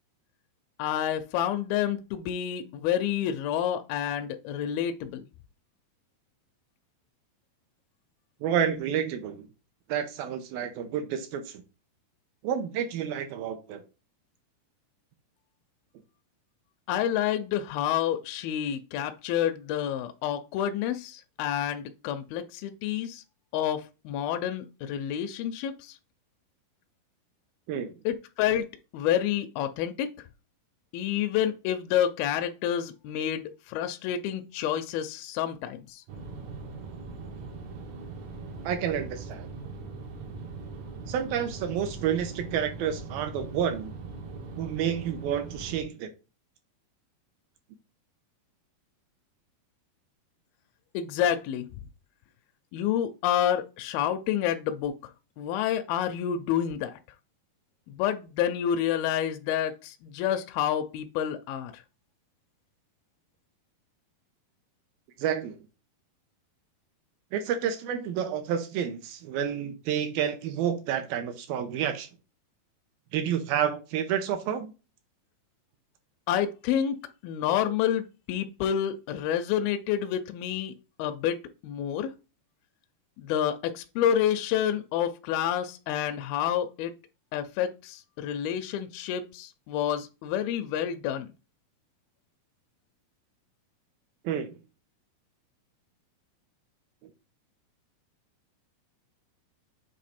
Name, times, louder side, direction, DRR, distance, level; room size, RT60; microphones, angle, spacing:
voice 1, 0.8-5.2 16.9-23.2 23.5-26.0 28.1-28.7 28.9-30.1 30.9-36.0 50.9-51.7 52.7-55.0 55.4-57.0 57.9-61.8 76.3-77.0 77.2-82.1 83.2-86.9 87.3-91.3, left 10 dB, 80° left, 7 dB, 2.3 m, -29 dB
voice 2, 8.4-9.5 9.9-11.5 12.4-13.8 27.7-27.9 38.6-39.5 41.1-43.9 44.6-46.1 65.2-65.6 67.3-72.1 73.1-74.7 94.2-94.5, right 9 dB, 80° right, 7 dB, 2.4 m, -29 dB
sound 1, 36.1-45.8, right 3 dB, 65° right, 1.9 m, -40 dB
7.4 x 3.1 x 4.3 m, 0.30 s
omnidirectional pair, 4.4 m